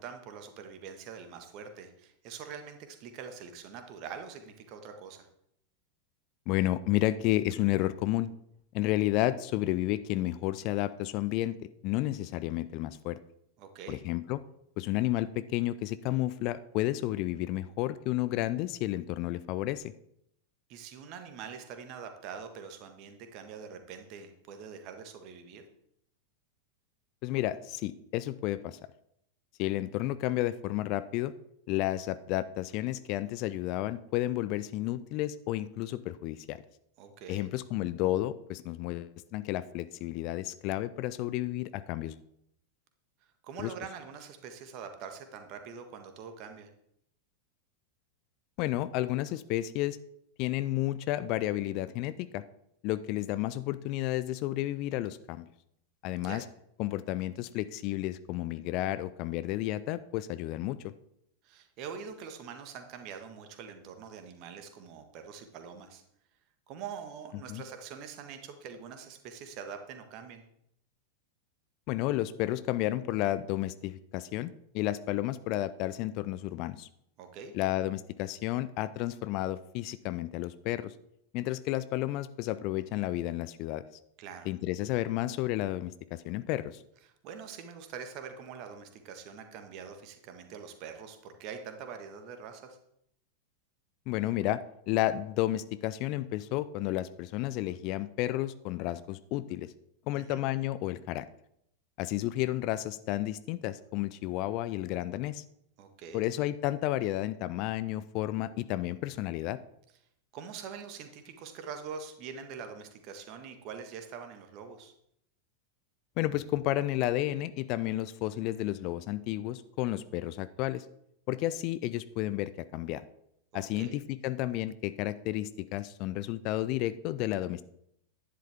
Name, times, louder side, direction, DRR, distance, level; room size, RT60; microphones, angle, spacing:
voice 1, 0.0-5.3 13.6-14.0 20.7-25.6 37.0-37.5 43.2-46.7 56.2-56.4 61.4-66.0 66.7-70.5 77.2-77.5 84.2-84.5 87.0-92.8 100.1-100.4 105.8-106.3 110.3-114.9 123.5-124.0, right 6 dB, 40° right, 7 dB, 1.5 m, -44 dB
voice 2, 6.5-8.3 8.7-11.6 11.8-13.2 13.9-14.4 14.8-19.9 27.2-28.8 29.6-31.3 31.7-36.6 37.3-42.2 43.6-43.7 48.6-50.0 50.4-52.4 52.8-55.4 56.0-56.4 56.8-60.9 67.5-67.6 71.9-76.9 77.5-80.9 81.3-83.8 84.5-86.8 94.1-99.7 100.1-101.3 102.0-105.4 106.1-109.6 116.2-120.9 121.3-123.0 123.5-127.6, left 15 dB, 40° left, 15 dB, 0.5 m, -31 dB
11.0 x 10.5 x 3.5 m, 0.74 s
figure-of-eight pair, 90°, 0 cm